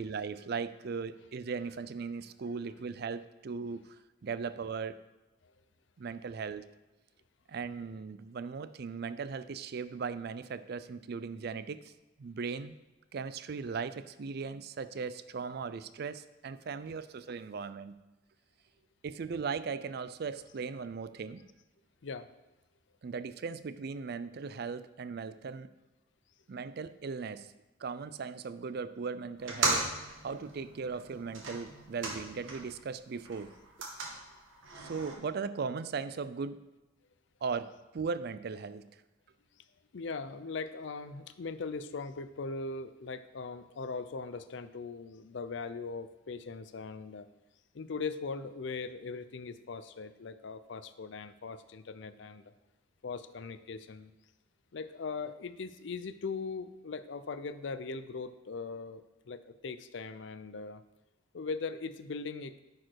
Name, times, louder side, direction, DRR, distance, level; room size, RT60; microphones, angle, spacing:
voice 1, 0.0-3.9 4.2-5.0 6.0-6.7 7.5-11.9 12.2-12.8 13.1-18.0 19.0-21.5 23.0-25.7 26.5-27.5 27.8-29.9 30.2-33.5 33.8-33.9 34.8-36.6 37.4-38.8, right 5 dB, 55° right, 14 dB, 0.4 m, -38 dB
sound 1, 29.4-32.8 33.1-35.1, right 3 dB, 80° right, 1.7 m, -37 dB
voice 2, 39.9-47.3 47.7-52.5 53.0-54.1 54.7-60.8 61.3-62.6, left 4 dB, 65° left, 12 dB, 0.5 m, -40 dB
10.0 x 4.8 x 4.6 m, 1.1 s
head